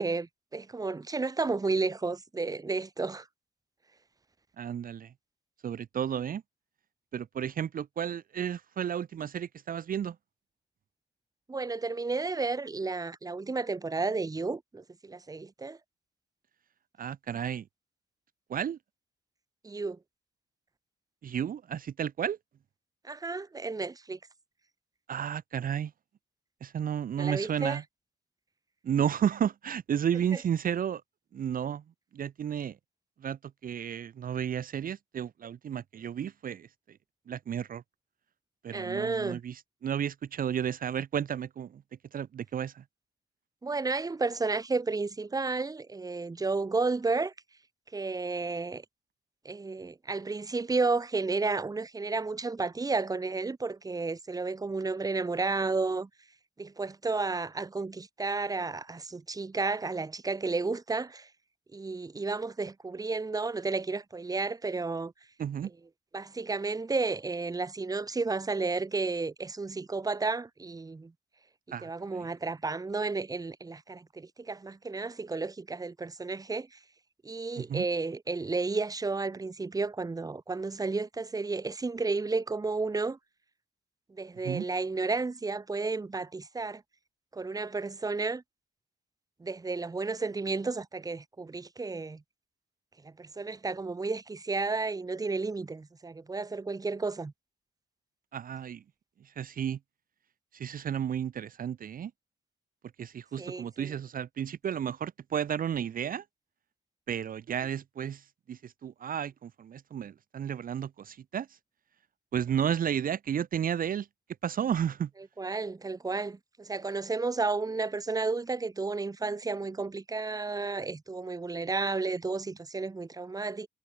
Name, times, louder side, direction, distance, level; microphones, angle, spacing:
voice 1, 0.0-3.3 11.5-15.8 19.6-20.0 23.0-24.2 27.2-27.8 30.3-30.4 38.7-39.4 43.6-47.3 47.9-48.8 49.5-56.1 56.6-61.3 61.7-65.1 66.1-71.1 71.8-76.8 77.2-83.2 84.1-86.8 87.3-88.4 89.4-92.2 93.0-97.3 103.4-103.9 115.4-123.7, right 3 dB, 20° right, 1.8 m, -32 dB
voice 2, 4.6-5.1 5.6-6.4 7.1-10.1 17.0-17.6 18.5-18.8 21.2-22.4 25.1-25.9 26.6-27.8 28.8-31.0 31.3-31.8 32.1-32.8 33.2-37.0 37.3-37.8 38.6-41.8 42.1-42.8 65.4-65.7 71.7-72.2 77.6-77.8 84.4-84.6 98.3-98.8 99.2-99.8 100.5-102.1 103.0-106.2 107.1-111.6 112.3-114.1 114.4-115.1, right 9 dB, 50° right, 1.1 m, -32 dB
cardioid pair, 130°, 18 cm